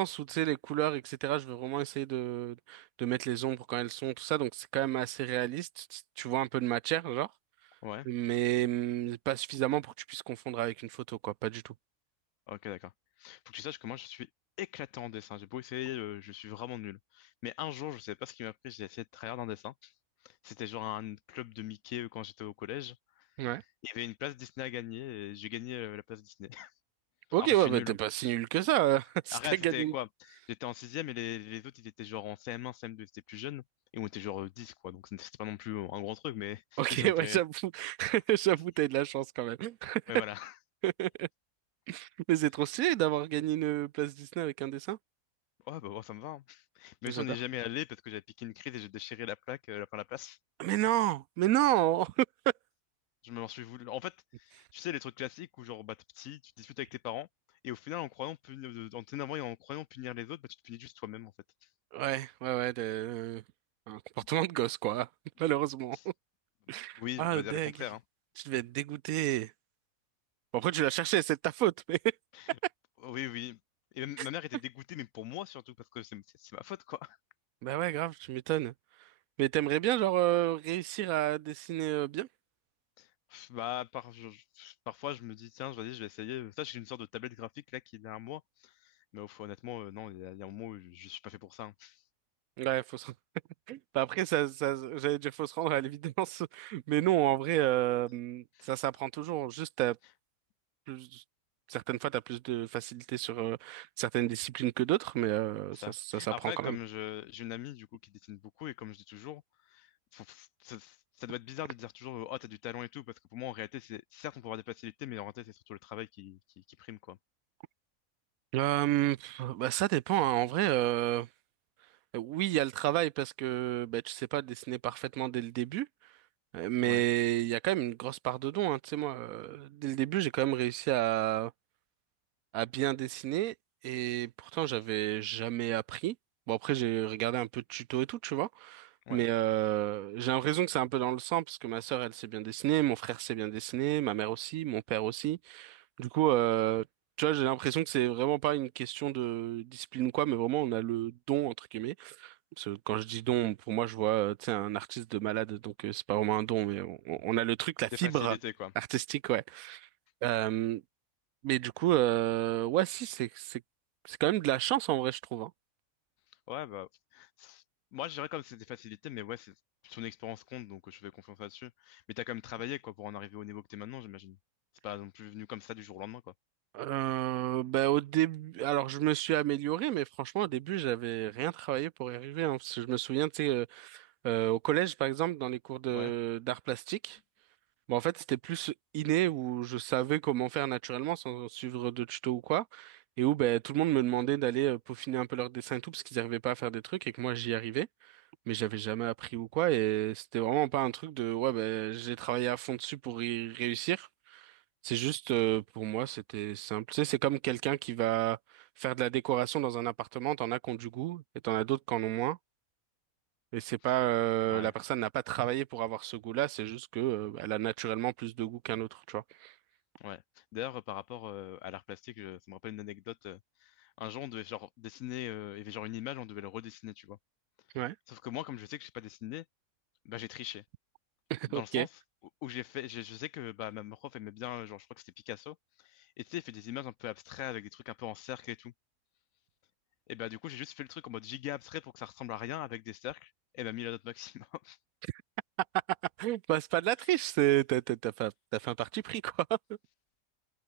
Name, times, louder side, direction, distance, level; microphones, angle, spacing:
voice 1, 0.0-7.3 8.1-11.7 23.4-23.6 27.3-29.9 36.8-40.0 40.8-41.3 41.9-45.0 47.1-47.2 50.6-52.3 61.9-63.4 63.9-64.0 64.3-65.1 65.4-66.0 66.7-67.7 68.4-69.5 70.5-72.0 74.2-74.3 77.6-78.7 79.4-82.3 92.6-93.1 93.7-100.0 100.9-101.2 101.7-106.8 118.5-121.3 122.1-125.9 126.5-131.5 132.5-133.5 133.8-136.2 136.5-146.9 147.2-158.4 158.8-159.9 160.2-160.8 161.4-163.6 164.0-165.5 176.7-187.2 187.9-197.9 198.5-204.5 204.8-212.4 213.5-219.5 227.7-227.9 231.3-231.9 246.2-249.6, right 15 dB, 80° right, 1.0 m, -31 dB
voice 2, 12.5-12.9 13.2-14.3 14.6-19.9 20.2-23.3 23.8-26.7 27.4-27.9 28.2-28.3 29.3-33.6 33.9-37.4 40.1-40.5 45.7-50.4 53.2-57.3 57.6-61.3 66.7-68.0 72.3-72.5 73.0-73.6 73.9-77.2 83.0-92.0 98.6-98.7 105.7-109.4 109.7-117.2 126.8-127.0 139.1-139.2 158.0-158.7 166.5-167.6 167.9-169.5 169.8-174.4 174.8-176.2 185.9-186.1 214.5-214.7 220.0-227.2 228.1-229.4 230.0-230.6 231.5-231.9 232.4-238.7 240.1-244.8 247.0-247.1, left 13 dB, 75° left, 0.9 m, -41 dB
omnidirectional pair, 1.5 m